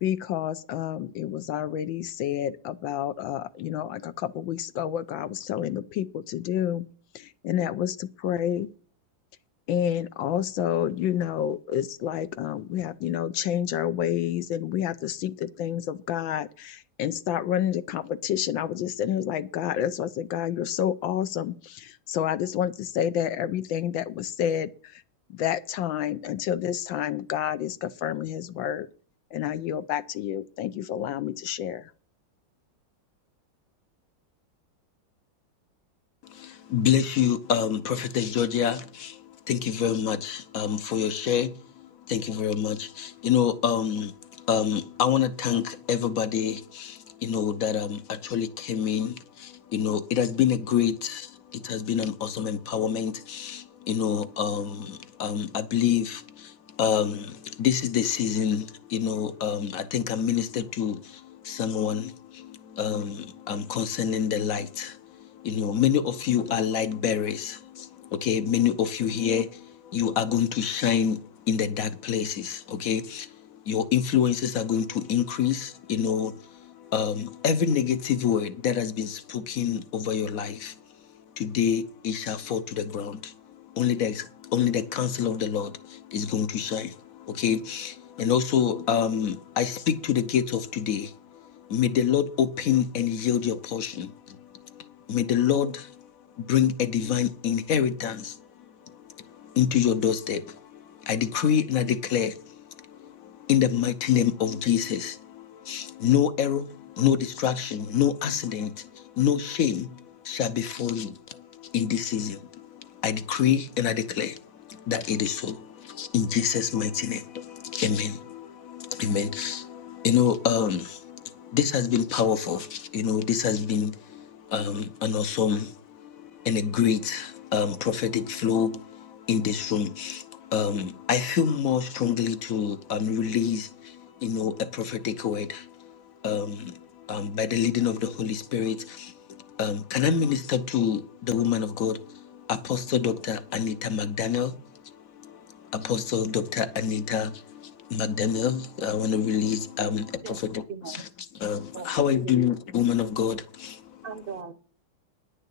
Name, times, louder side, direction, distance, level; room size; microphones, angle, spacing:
voice 1, 0.0-6.9 7.1-8.7 9.7-25.0 25.3-28.9 29.3-31.9, left 10 dB, 80° left, 1.4 m, -29 dB
voice 2, 36.2-151.1 151.4-154.1, left 8 dB, 55° left, 1.1 m, -27 dB
voice 3, 150.7-151.0 151.7-152.4 154.0-154.5, right 6 dB, 40° right, 0.9 m, -38 dB
10.5 x 6.7 x 7.4 m
omnidirectional pair, 2.1 m